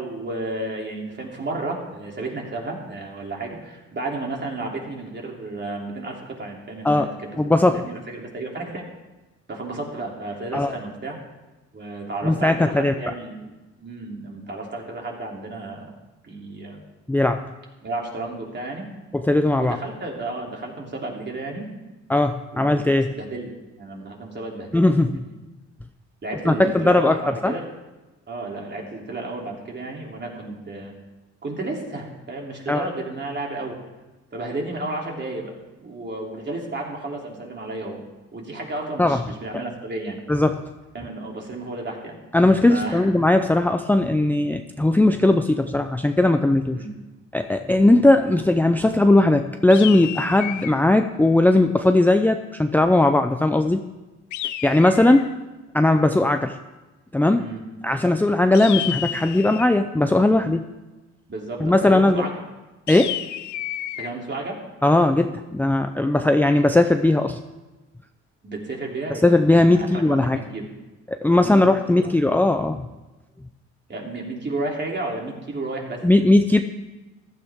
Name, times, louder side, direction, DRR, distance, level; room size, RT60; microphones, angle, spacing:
voice 1, 0.0-7.3 7.8-8.8 9.5-11.2 11.7-13.5 13.8-15.9 16.2-16.8 17.8-18.8 19.6-21.7 22.5-22.8 23.1-25.1 26.2-27.6 28.3-30.9 31.4-33.8 34.3-35.5 35.8-40.2 40.9-42.2 42.7-43.0 46.7-46.9 57.3-57.6 61.3-62.3 63.9-64.6 68.4-70.7 71.4-72.1 73.9-76.0, right 2 dB, 35° right, -1 dB, 3.1 m, -32 dB
voice 2, 7.4-7.8 10.5-10.7 12.2-13.1 17.1-17.4 19.1-19.8 22.1-23.1 24.7-25.2 26.4-27.5 32.7-32.8 39.0-39.2 40.3-40.6 42.3-46.8 47.3-53.8 54.6-55.2 55.7-56.6 57.1-57.4 57.8-60.6 61.6-62.3 62.9-63.2 64.8-67.4 69.2-70.4 71.2-72.9 76.0-76.6, left 2 dB, 5° left, 6 dB, 0.5 m, -18 dB
sound 1, 49.7-50.9 54.3-55.3 58.5-59.8 62.9-64.1, left 12 dB, 75° left, 0.6 m, -31 dB
15.0 x 12.0 x 3.6 m, 1.1 s
cardioid pair, 90°, 30 cm